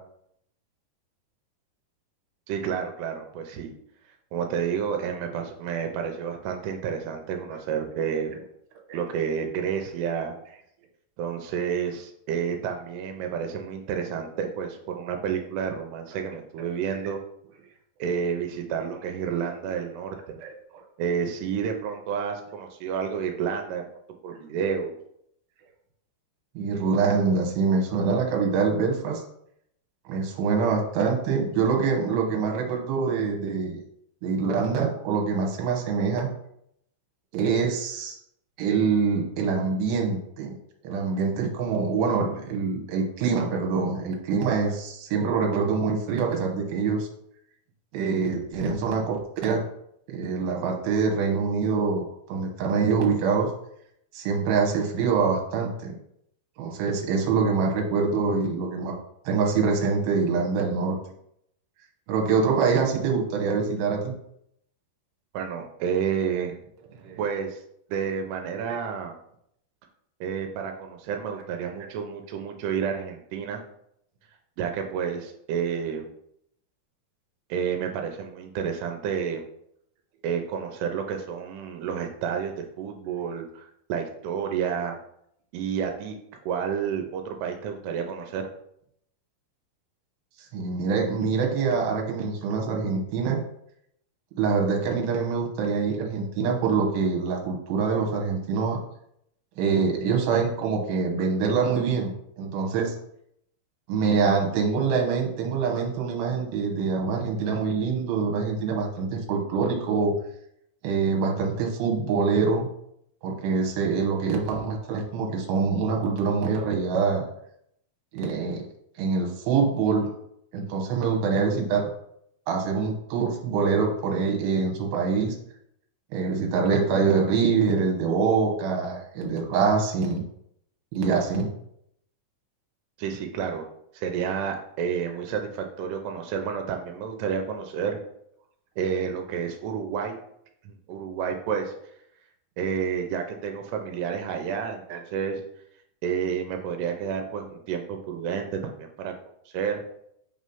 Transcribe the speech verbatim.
Sí, claro, claro, pues sí. Como te digo, eh, me, pas- me pareció bastante interesante conocer eh, lo que es Grecia. Entonces, eh, también me parece muy interesante, pues, por una película de romance que me estuve viendo, eh, visitar lo que es Irlanda del Norte. Eh, si de pronto has conocido algo de Irlanda, de pronto por videos. Irlanda, sí, me suena la capital, Belfast, me suena bastante. Yo lo que, lo que más recuerdo de, de- de Irlanda, o lo que más se me asemeja, es el, el ambiente. El ambiente es como, bueno, el, el clima, perdón. El clima es, siempre lo recuerdo muy frío, a pesar de que ellos eh, tienen zona costera. Eh, la parte del Reino Unido, donde están ellos ubicados, siempre hace frío bastante. Entonces, eso es lo que más recuerdo y lo que más tengo así presente de Irlanda del Norte. Pero ¿qué otro país así te gustaría visitar a ti? Bueno, eh, pues de manera eh, para conocer me gustaría mucho, mucho, mucho ir a Argentina, ya que pues eh, eh, me parece muy interesante eh, conocer lo que son los estadios de fútbol, la historia. ¿Y a ti, cuál otro país te gustaría conocer? Sí, mira, mira que ahora que mencionas Argentina, la verdad es que a mí también me gustaría ir a Argentina por lo que la cultura de los argentinos, eh, ellos saben como que venderla muy bien. Entonces, me ha- tengo en la, ima- tengo en la mente una imagen de, de una Argentina muy lindo, de una Argentina bastante folclórico, eh, bastante futbolero, porque se- eh, lo que ellos nos muestran es como que son una cultura muy arraigada eh, en el fútbol. Entonces me gustaría visitar, hacer un tour futbolero por ahí, eh, en su país, eh, visitar el estadio de River, el de Boca, el de Racing y así. Sí, sí, claro. Sería eh, muy satisfactorio conocer. Bueno, también me gustaría conocer eh, lo que es Uruguay. Uruguay, pues, eh, ya que tengo familiares allá, entonces eh, me podría quedar pues un tiempo prudente también para conocer.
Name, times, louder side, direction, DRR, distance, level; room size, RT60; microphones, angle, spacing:
voice 1, 2.5-3.7 4.3-8.4 8.9-10.4 11.2-17.2 18.0-20.4 21.0-23.8 24.2-25.0 65.3-66.6 67.2-67.6 67.9-69.1 70.2-73.6 74.6-76.1 77.5-79.4 80.2-85.0 85.5-86.1 86.5-88.5 133.0-133.7 133.9-138.0 138.8-140.2 140.7-141.8 142.6-145.4 146.0-149.1 149.5-149.8, right 7 dB, 90° right, 4 dB, 2.8 m, -30 dB
voice 2, 20.4-20.8 26.5-29.2 30.1-33.8 34.2-36.3 37.3-38.2 38.6-40.6 40.8-47.1 47.9-49.7 50.1-53.5 54.1-55.9 56.6-58.9 59.2-61.0 62.1-64.1 67.0-67.2 90.4-93.4 94.4-98.8 99.6-102.9 103.9-110.1 110.8-112.7 113.2-117.3 118.1-118.6 119.0-120.1 120.5-121.9 122.5-125.4 126.1-130.3 130.9-131.5 144.9-145.0, right 5 dB, 70° right, 0 dB, 2.8 m, -25 dB
5.9 x 3.1 x 5.4 m, 0.73 s
omnidirectional pair, 4.7 m